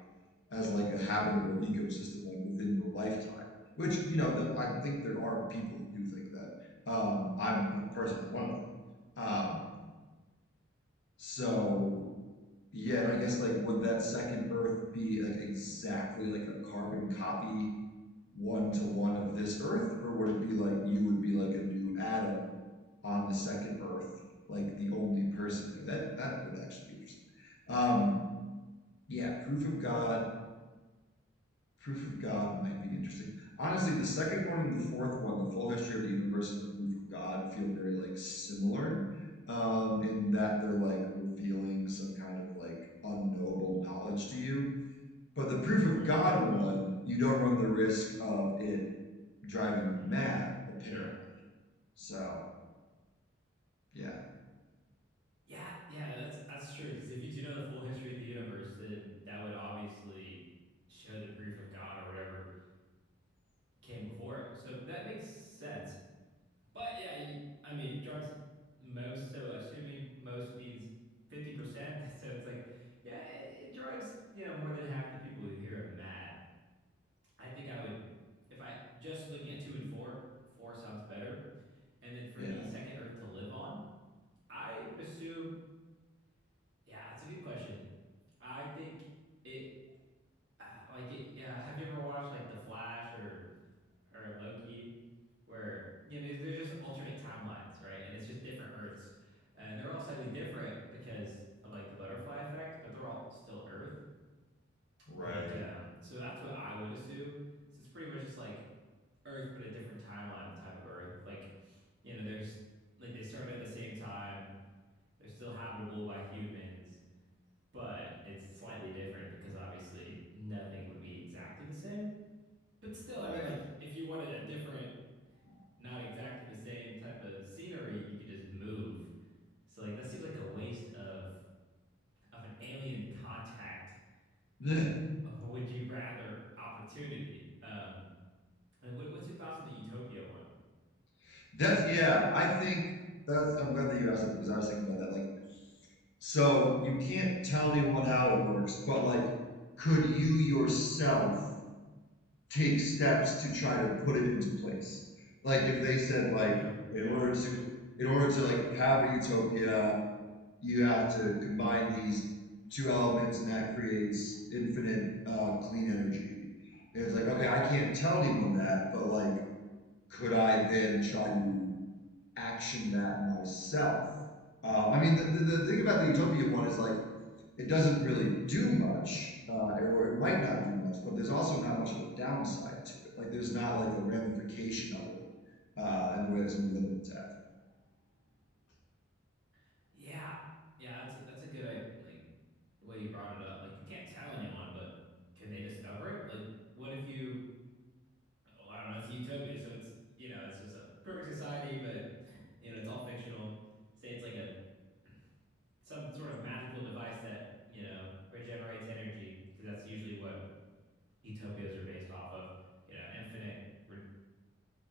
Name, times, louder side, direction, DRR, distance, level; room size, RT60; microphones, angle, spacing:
voice 1, 0.5-3.5 3.8-6.5 6.9-8.5 9.2-9.6 11.2-12.1 12.7-17.7 18.3-22.4 23.0-24.1 24.5-28.2 29.1-30.3 31.8-33.3 33.6-39.0 39.5-42.7 43.0-44.7 45.4-48.8 49.4-50.5 50.8-51.1 52.0-52.4 53.9-54.2 82.4-82.6 105.1-105.6 123.2-123.4 134.6-135.0 141.3-142.8 143.3-145.2 146.2-149.3 149.8-151.4 152.5-155.0 155.4-156.6 156.9-157.7 158.0-160.0 160.6-162.2 162.7-166.4 166.7-169.3 170.1-171.6 172.4-174.0 174.6-177.0 177.6-185.2 185.8-187.3, equal, 60° left, -1 dB, 0.6 m, -32 dB
voice 2, 49.9-50.3 50.8-51.1 55.5-60.4 60.9-62.4 63.8-65.9 66.7-67.3 67.6-68.3 68.8-70.9 71.3-76.3 77.4-78.0 78.5-80.2 80.6-81.4 82.0-83.8 84.5-85.5 86.9-87.8 88.4-88.9 89.4-89.7 90.6-93.4 94.1-94.9 95.5-103.9 105.2-107.4 107.7-108.5 109.2-112.5 113.0-114.5 115.2-117.0 117.7-122.1 122.8-124.9 125.8-129.1 129.7-131.3 132.3-134.0 135.2-138.0 138.8-140.4 156.5-156.7 156.9-157.2 189.9-190.4 190.8-192.2 192.8-194.9 195.3-196.4 196.7-197.4 198.5-199.9 200.2-203.5 204.0-204.5 205.0-205.2 205.8-207.4 207.7-210.4 211.2-212.4 212.9-213.5 213.9-214.0, equal, 60° right, -7 dB, 1.4 m, -45 dB
4.7 x 2.8 x 2.4 m, 1.2 s
head